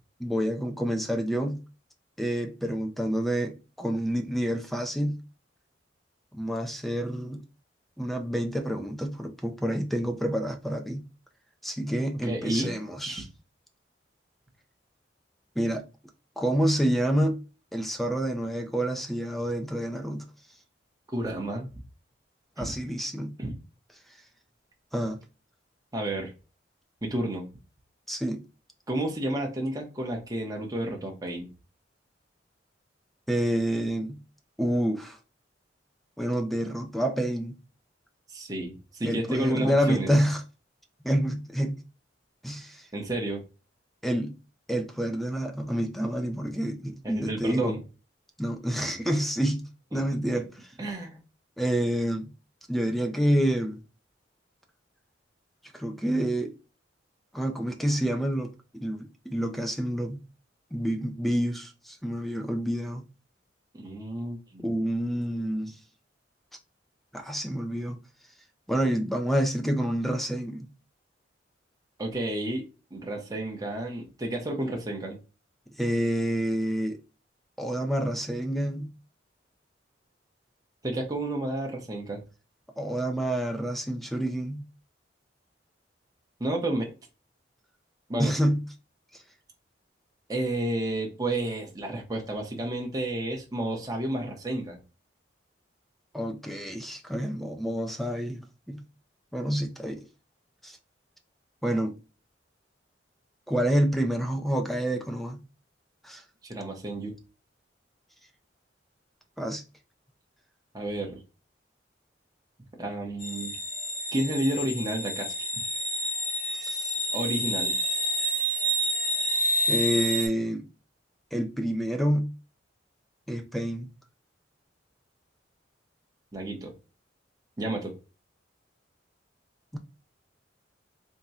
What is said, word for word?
Voy a com- comenzar yo eh, preguntándote con un ni- nivel fácil. Vamos a hacer unas veinte preguntas por, por, por ahí tengo preparadas para ti. Así que Ok, empecemos. Mira, ¿cómo se llama el zorro de nueve colas sellado dentro de Naruto? Kurama. Facilísimo. Ah, A ver, mi turno. sí. ¿Cómo se llama la técnica con la que Naruto derrotó a Pain? Eh, uf. Bueno, derrotó a Pain. Sí, si El quieres tengo poder algunas de la amistad. opciones. El, En serio, el, el poder de la amistad, Manny, porque ese es te, el te digo, perdón. no, sí, no mentira. Eh, yo diría que, yo creo que, ah, ¿cómo es que se llaman lo, y lo que hacen los bi- Bius? Se me había olvidado. Mm, Un, ah, se me olvidó. Bueno, y vamos a decir que con un Rasen. ok, Rasengan. ¿Te quedas solo con Rasengan? Eh, Odama Rasengan, ¿Te quedas con uno más de Rasengan? Odama Rasen Shuriken. No, pero me... Bueno, eh, pues la respuesta básicamente es modo sabio más Rasengan. Ok, con el mo- modo sabio. Bueno, sí está ahí. Bueno, ¿cuál es el primer Ho- Hokage de Konoha? Shirama Senju. Fácil. A ver, am, ¿quién es el líder original de Akatsuki? Original. Eh, el primero es Pain. Nagito. Yamato.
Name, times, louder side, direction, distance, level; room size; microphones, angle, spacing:
voice 1, 0.2-1.6 2.2-5.2 6.3-7.4 8.0-11.0 11.6-13.3 15.6-15.8 16.4-17.4 17.7-20.2 22.6-23.3 24.9-25.2 28.1-28.4 33.3-34.2 34.6-35.2 36.2-37.6 39.0-40.4 41.0-41.8 42.4-42.9 44.0-44.4 44.7-47.8 48.4-49.6 49.9-50.5 51.6-52.3 52.7-53.8 55.7-56.5 57.3-60.2 60.7-63.0 64.6-65.7 67.1-68.0 68.7-70.7 75.8-77.0 77.6-78.9 82.8-84.6 88.2-88.6 96.1-98.8 99.3-100.0 100.6-100.8 101.6-101.9 103.5-105.4 106.0-106.2 109.4-109.6 116.6-116.9 119.7-120.7 121.3-122.3 123.3-123.9 129.7-129.8, equal, ahead, 0.4 m, -28 dB
voice 2, 12.2-12.7 13.1-13.2 21.1-21.7 22.6-22.7 23.4-23.5 25.9-26.3 27.0-27.4 28.9-31.5 38.3-40.1 42.9-43.4 47.0-47.8 49.9-50.0 50.8-51.2 63.7-64.8 72.0-72.7 72.9-75.2 80.8-82.2 86.4-86.9 88.1-88.3 90.3-94.8 106.5-107.1 110.7-111.2 112.8-113.5 114.1-115.5 117.1-117.7 126.3-126.7 127.6-127.9, right 1 dB, 20° right, 0.8 m, -31 dB
sound 1, 113.2-120.3, right 1 dB, 80° left, 1.7 m, -29 dB
3.6 x 2.2 x 4.1 m
head